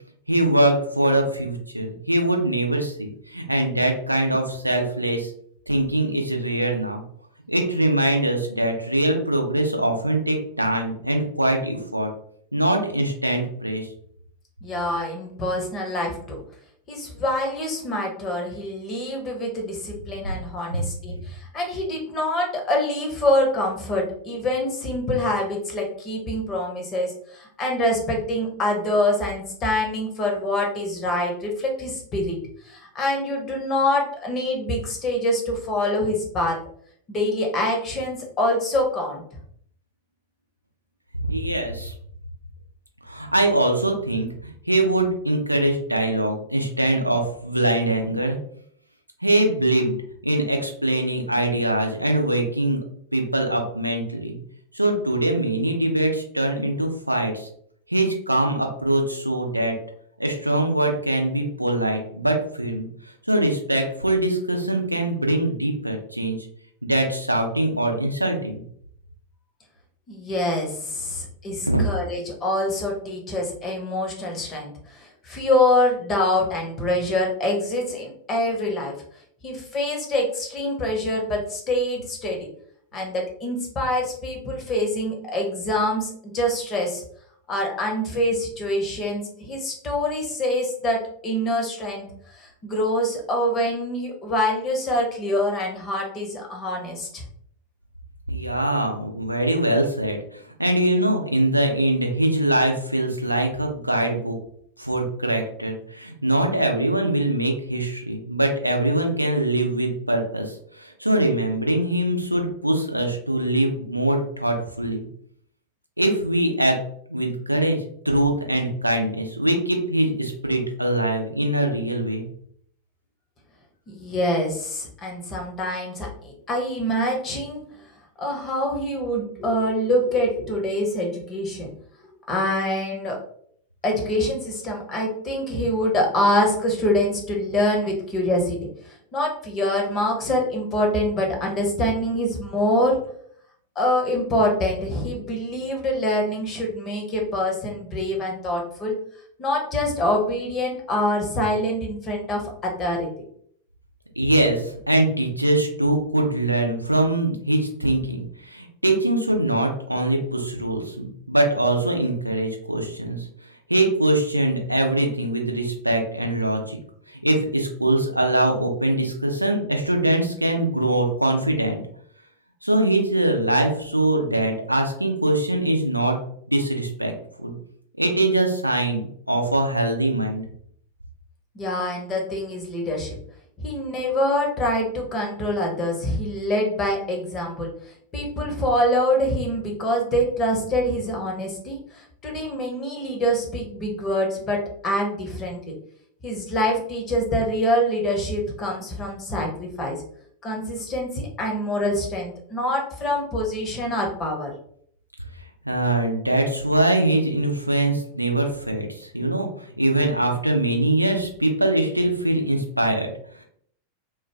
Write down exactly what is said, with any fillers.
He worked for a future he would never see, and that kind of selfless thinking is rare now. It reminds us that real progress often takes time and quiet effort, not instant praise. Yeah, in personal life too. His values matter. He lived with discipline and honesty, and he did not uh, live for comfort. Even simple habits like keeping promises and respecting others and standing for what is right reflect his spirit. And you do not need big stages to follow his path. Daily actions also count. Yes, I also think he would encourage dialogue instead of blind anger. He believed in explaining ideas and waking people up mentally. So today many debates turn into fights. His calm approach showed that a strong word can be polite but firm. So respectful discussion can bring deeper change than shouting or insulting. Yes, his courage also teaches emotional strength. Fear, doubt, and pressure exists in every life. He faced extreme pressure but stayed steady, and that inspires people facing exams, just stress, or unfair situations. His story says that inner strength grows uh, when you, values are clear and heart is honest. Yeah, very well said. And you know, in the end, his life feels like a guidebook for character. Not everyone will make history, but everyone can live with purpose. So, remembering him should push us to live more thoughtfully. If we act with courage, truth, and kindness, we keep his spirit alive in a real way. Yes, and sometimes I, I imagine uh, how he would uh, look at today's education and education system. I think he would ask students to learn with curiosity, not fear. Marks are important, but understanding is more uh, important. He believed learning should make a person brave and thoughtful, not just obedient or silent in front of authority. Yes, and teachers too could learn from his thinking. Teaching should not only push rules but also encourage questions. He questioned everything with respect and logic. If schools allow open discussion, students can grow confident. So his uh, life showed that asking question is not disrespectful. It is a sign of a healthy mind. Yeah, and the thing is leadership. He never tried to control others. He led by example. People followed him because they trusted his honesty. Today, many leaders speak big words but act differently. His life teaches the real leadership comes from sacrifice, consistency, and moral strength, not from position or power. And that's why his influence never fades. You know, even after many years, people still feel inspired.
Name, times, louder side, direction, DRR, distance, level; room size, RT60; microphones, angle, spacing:
voice 1, 0.3-5.3 5.7-7.0 7.5-12.1 12.5-13.9 20.7-20.8 41.3-41.9 43.1-48.4 49.2-50.0 50.2-52.8 53.1-54.4 54.7-57.5 57.9-59.7 60.2-62.9 63.3-66.4 66.8-68.6 71.7-71.8 98.3-104.4 104.8-115.0 116.0-116.8 117.1-117.8 118.1-122.3 154.2-163.3 163.7-166.8 167.1-171.8 172.6-176.1 176.5-177.1 177.4-177.5 178.0-180.4 205.6-213.1 213.4-213.5, right 1 dB, 85° right, 3 dB, 0.5 m, -22 dB
voice 2, 14.6-16.4 16.9-32.4 32.6-36.6 37.1-39.2 70.1-79.0 79.4-82.5 82.9-87.0 87.5-97.2 123.9-127.6 128.2-131.7 132.3-133.2 133.8-138.6 138.8-143.0 143.8-148.9 149.4-153.1 181.5-183.2 183.6-187.7 188.1-195.7 196.2-200.0 200.4-204.5, left 1 dB, 25° left, 1 dB, 0.9 m, -25 dB
3.0 x 2.2 x 3.3 m, 0.63 s
figure-of-eight pair, 90°, 0 cm